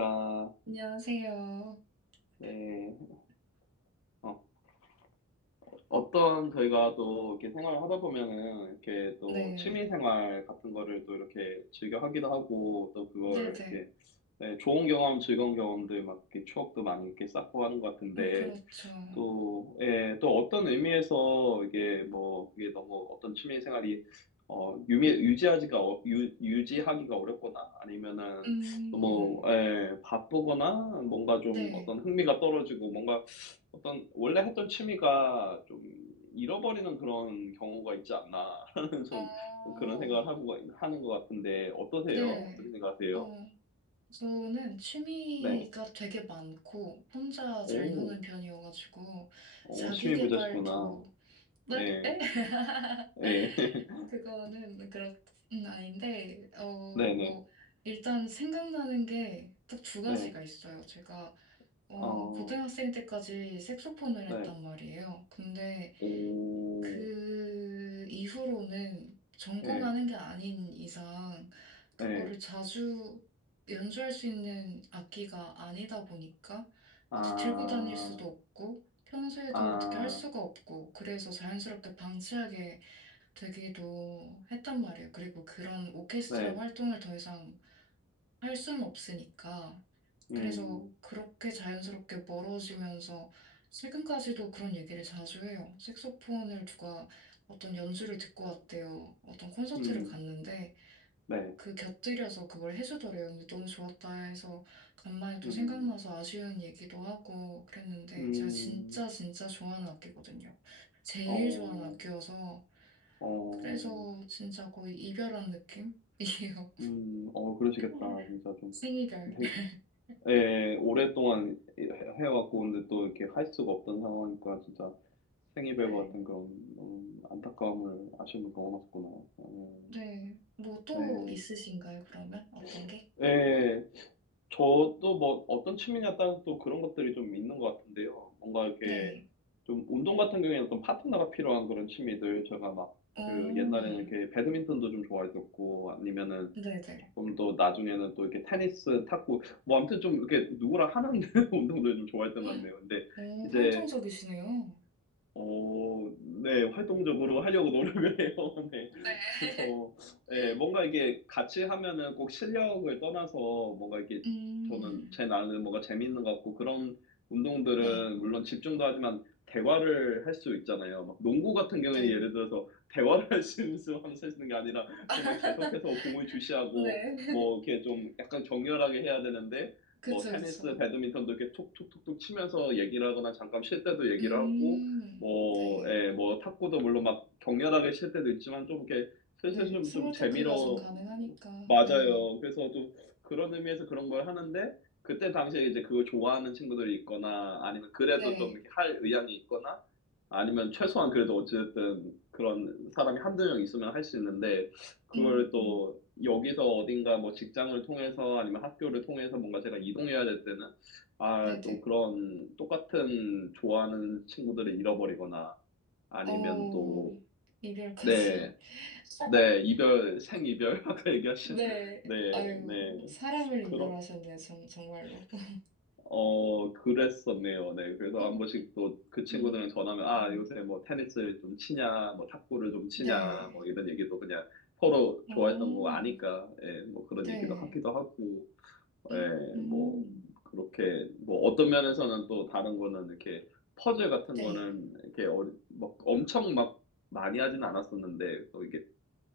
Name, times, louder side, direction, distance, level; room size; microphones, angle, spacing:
voice 1, 0.0-0.5 2.4-3.0 4.2-4.3 5.9-13.8 14.4-18.5 19.2-24.2 24.5-28.5 28.9-33.5 33.8-39.3 39.7-43.3 45.4-45.6 47.7-48.2 49.7-50.9 51.7-52.1 53.2-54.1 57.0-57.3 60.1-60.3 62.0-62.5 64.3-64.5 66.0-67.1 69.6-69.9 72.0-72.3 77.1-78.2 79.5-80.2 86.3-86.6 90.3-90.8 99.8-100.1 101.3-101.5 105.4-105.9 108.2-109.0 111.3-111.9 113.2-114.0 116.8-118.7 119.4-119.5 120.2-124.9 125.6-129.9 130.9-131.4 132.6-132.9 133.2-134.1 134.5-139.1 139.7-142.9 143.3-145.3 145.6-146.5 147.2-153.0 153.5-153.8 155.4-159.1 159.6-159.9 160.3-164.2 164.7-166.9 167.3-169.2 169.5-172.6 172.9-175.3 175.8-176.9 177.3-179.7 180.1-181.5 182.1-184.8 185.2-189.0 189.4-190.8 191.7-194.7 195.0-199.8 200.3-215.5 216.1-217.1 218.0-218.5 219.3-221.6 222.1-223.1 223.7-223.9 226.1-232.2 232.5-234.4 234.8-237.5 237.8-238.4 239.1-239.9 240.5-243.4 243.8-246.7 247.1-248.8, left 3 dB, 70° left, 0.4 m, -32 dB
voice 2, 0.7-1.8 2.4-2.5 9.3-9.8 13.3-13.8 18.2-19.2 28.4-29.4 31.5-31.9 39.1-40.2 42.1-42.7 43.1-43.5 44.1-53.7 54.1-55.1 55.5-61.6 61.9-66.2 66.8-71.8 72.1-73.2 73.7-78.8 79.1-87.8 88.4-89.8 90.3-97.3 97.6-101.0 101.6-113.2 113.6-115.9 116.2-116.9 117.9-118.2 118.7-119.8 125.8-126.1 129.9-133.0 138.8-139.2 143.1-144.1 146.5-147.1 152.4-152.6 153.2-154.8 159.0-159.7 160.3-160.5 164.2-165.1 167.8-168.0 171.9-172.2 175.1-177.5 180.0-180.8 184.2-185.2 185.5-185.9 189.5-192.2 198.2-198.5 205.1-205.8 211.4-211.8 216.2-217.2 217.6-219.4 221.4-222.0 222.3-225.6 228.2-228.4 229.3-229.6 230.1-230.4 233.0-233.6 235.3-236.2 237.2-237.7 239.1-239.3 239.5-240.2 244.4-244.7, right 2 dB, 80° right, 1.0 m, -39 dB
2.8 x 2.0 x 2.3 m
head